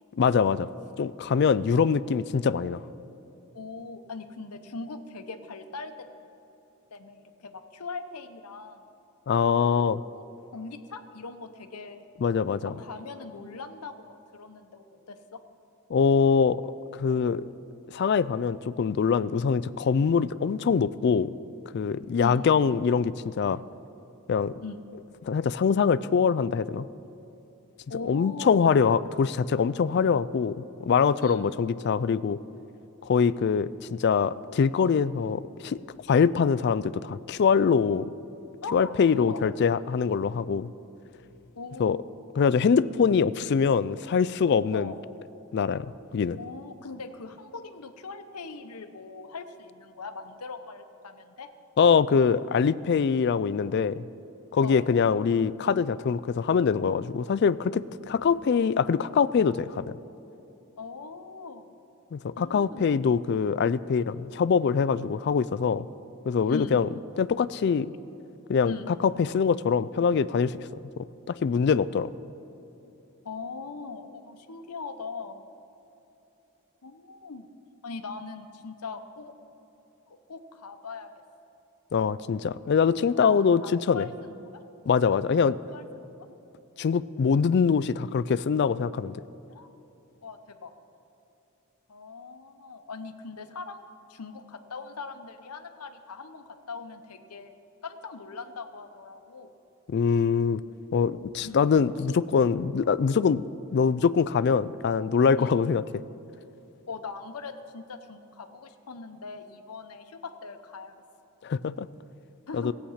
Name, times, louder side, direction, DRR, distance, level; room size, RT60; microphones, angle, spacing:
voice 1, 0.2-0.7 1.0-2.8 9.3-10.0 12.2-12.7 15.9-16.6 17.0-17.4 17.9-21.3 21.7-23.6 24.3-24.5 25.2-26.9 28.0-32.4 33.0-35.8 36.1-38.1 38.7-40.7 41.8-42.0 42.4-44.9 45.5-46.4 51.8-54.1 54.5-59.9 62.1-65.9 66.3-66.9 67.2-67.9 68.5-70.5 71.3-72.1 81.9-84.1 84.9-85.6 86.8-89.2 99.9-100.6 100.9-103.4 103.7-105.8 111.4-111.9 112.5-112.7, left 6 dB, 50° left, 17 dB, 0.3 m, -24 dB
voice 2, 3.5-6.1 6.9-8.8 10.1-10.2 10.5-12.0 12.8-15.4 22.2-22.5 24.6-24.9 27.9-28.7 31.2-31.4 38.6-39.5 41.6-42.0 44.7-45.0 46.4-51.5 54.6-54.9 60.8-61.7 62.3-63.0 66.5-66.8 68.7-68.9 73.2-75.5 76.8-77.5 77.8-79.3 80.1-81.2 83.2-84.6 85.1-85.3 85.7-85.9 89.5-89.7 90.2-90.7 91.9-97.5 97.8-99.5 101.4-101.6 105.4-105.6 106.9-111.0 112.5-112.7, left 4 dB, 90° left, 8 dB, 0.8 m, -40 dB
17.0 x 8.5 x 5.7 m, 2.9 s
head